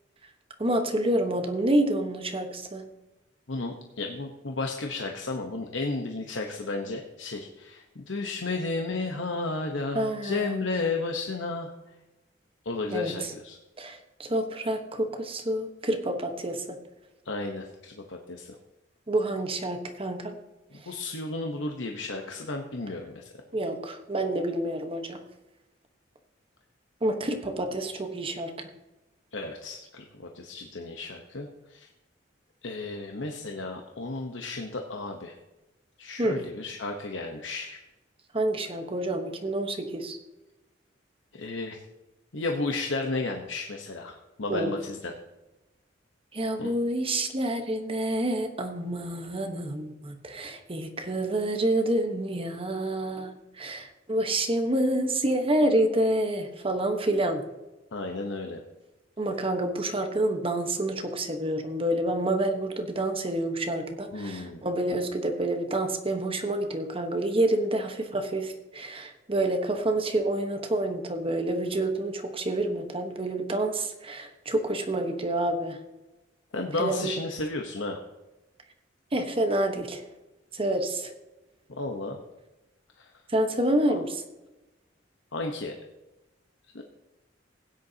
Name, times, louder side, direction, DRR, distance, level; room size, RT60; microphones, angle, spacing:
voice 1, 0.6-2.8 9.9-10.6 12.9-13.3 13.8-16.8 19.1-20.3 20.8-20.9 23.5-25.2 27.0-28.7 36.2-36.4 38.3-40.2 44.5-44.7 46.3-57.4 59.2-75.8 76.8-77.1 79.1-80.0 80.5-81.1 83.3-84.2, right 1 dB, 30° right, 5 dB, 1.2 m, -28 dB
voice 2, 3.5-12.0 12.6-13.6 17.2-18.6 20.7-23.3 29.3-31.9 32.6-35.4 36.0-37.8 41.3-41.8 42.3-45.1 46.6-46.7 57.9-58.6 64.1-64.6 76.5-78.0 81.7-82.2 83.0-83.1 83.9-84.0 85.3-85.7 86.7-86.8, left 3 dB, 75° left, 2 dB, 1.0 m, -33 dB
16.0 x 9.6 x 2.8 m, 1.0 s
head